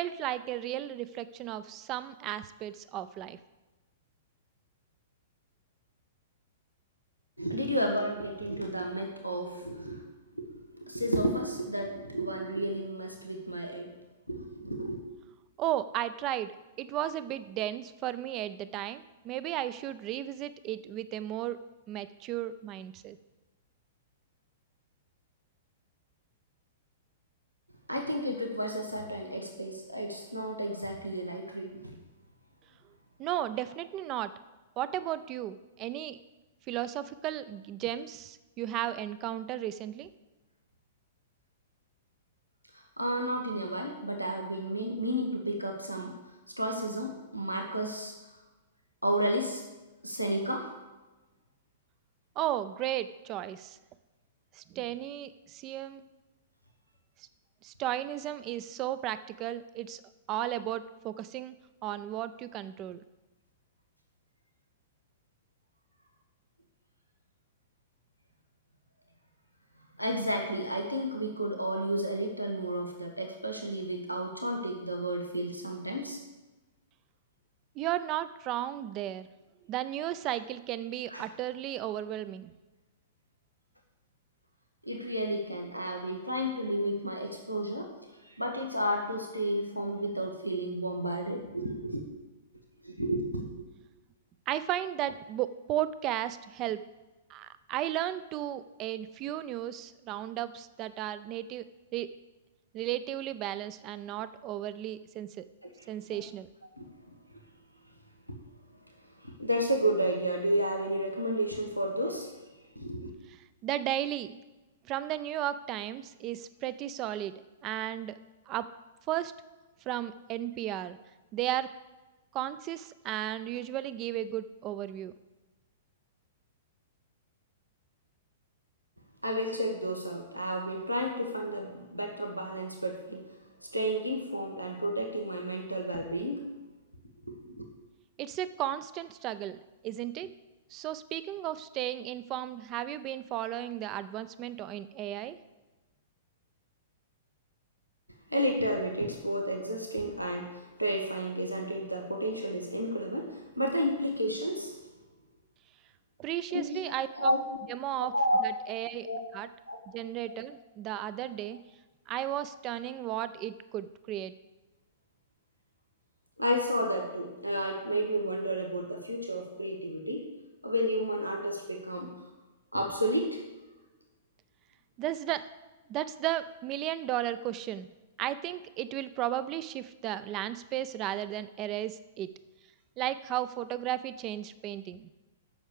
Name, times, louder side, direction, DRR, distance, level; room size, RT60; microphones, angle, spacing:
voice 1, 0.0-3.4 15.6-16.5 16.8-21.6 21.9-23.2 33.2-34.3 34.8-36.2 36.7-40.1 52.4-53.8 54.5-56.0 57.2-57.3 57.6-60.0 60.3-61.6 61.8-63.0 77.8-79.3 79.7-82.5 94.5-96.8 97.3-101.7 101.9-102.1 102.7-105.5 105.9-106.5 113.3-114.4 114.8-118.1 118.5-118.7 119.1-119.3 119.9-121.0 121.3-121.7 122.3-125.1 138.2-140.3 140.7-145.4 156.2-157.3 157.7-158.1 158.4-159.1 159.3-159.5 159.9-161.6 162.1-164.3 175.0-175.4 175.9-177.9 178.2-182.3 183.0-185.1, right 12 dB, 30° right, 14 dB, 0.5 m, -34 dB
voice 2, 7.4-10.0 10.4-13.9 14.3-15.0 27.9-32.0 42.7-46.1 46.6-48.1 49.0-49.6 50.0-50.7 70.0-76.2 81.1-81.2 84.8-87.9 88.4-92.0 92.8-93.6 105.6-105.7 106.1-106.2 106.8-106.9 109.2-112.3 112.7-113.1 129.2-133.2 133.6-136.4 137.3-137.7 148.3-154.8 156.5-156.6 157.2-157.4 158.1-158.4 159.0-159.2 159.7-159.8 166.4-170.2 170.6-172.1 172.7-173.4, equal, 90° right, 2 dB, 1.3 m, -32 dB
7.9 x 6.4 x 7.0 m, 1.1 s
figure-of-eight pair, 105°, 0 cm